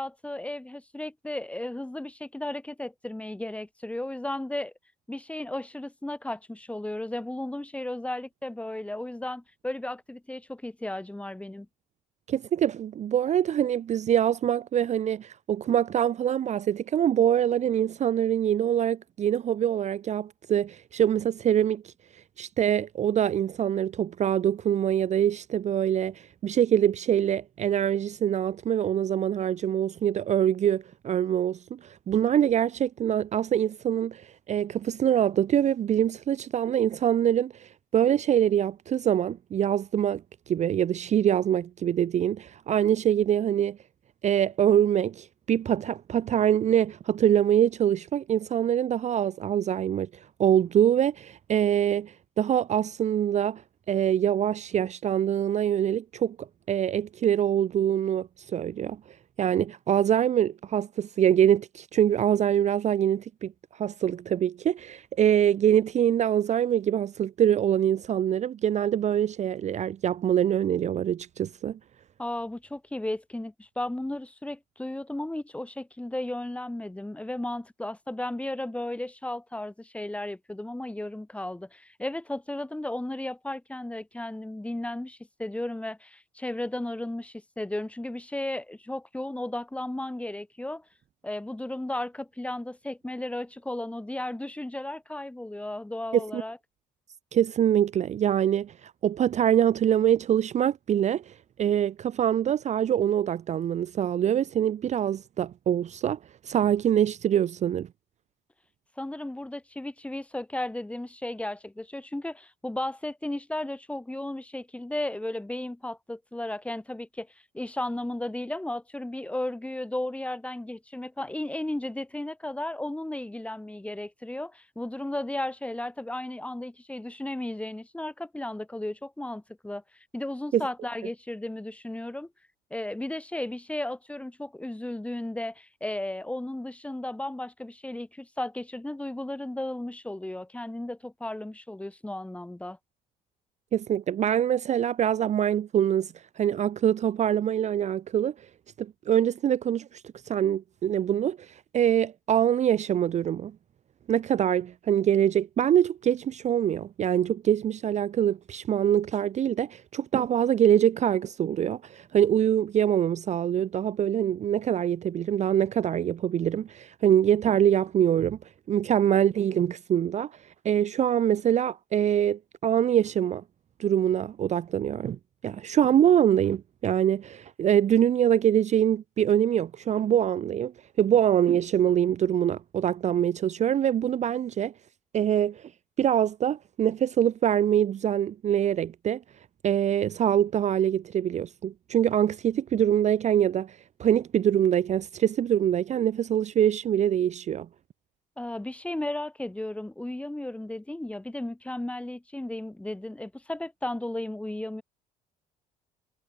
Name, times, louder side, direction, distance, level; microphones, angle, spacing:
voice 1, 0.0-4.7 5.1-11.7 72.2-90.8 91.2-96.6 109.0-117.3 117.5-129.8 130.1-132.3 132.7-142.8 198.4-204.8, left 1 dB, 5° left, 3.0 m, -34 dB
voice 2, 12.3-21.9 22.4-40.2 40.5-43.8 44.2-50.1 50.4-53.6 53.9-59.0 59.4-71.8 96.1-96.4 97.3-106.2 106.4-107.9 130.5-130.7 143.7-148.3 148.8-153.5 154.1-168.4 168.7-170.3 170.6-173.4 173.8-175.2 175.4-180.7 181.0-184.7 185.1-185.7 186.0-189.2 189.6-197.7, right 10 dB, 45° right, 0.6 m, -24 dB
cardioid pair, 110°, 17 cm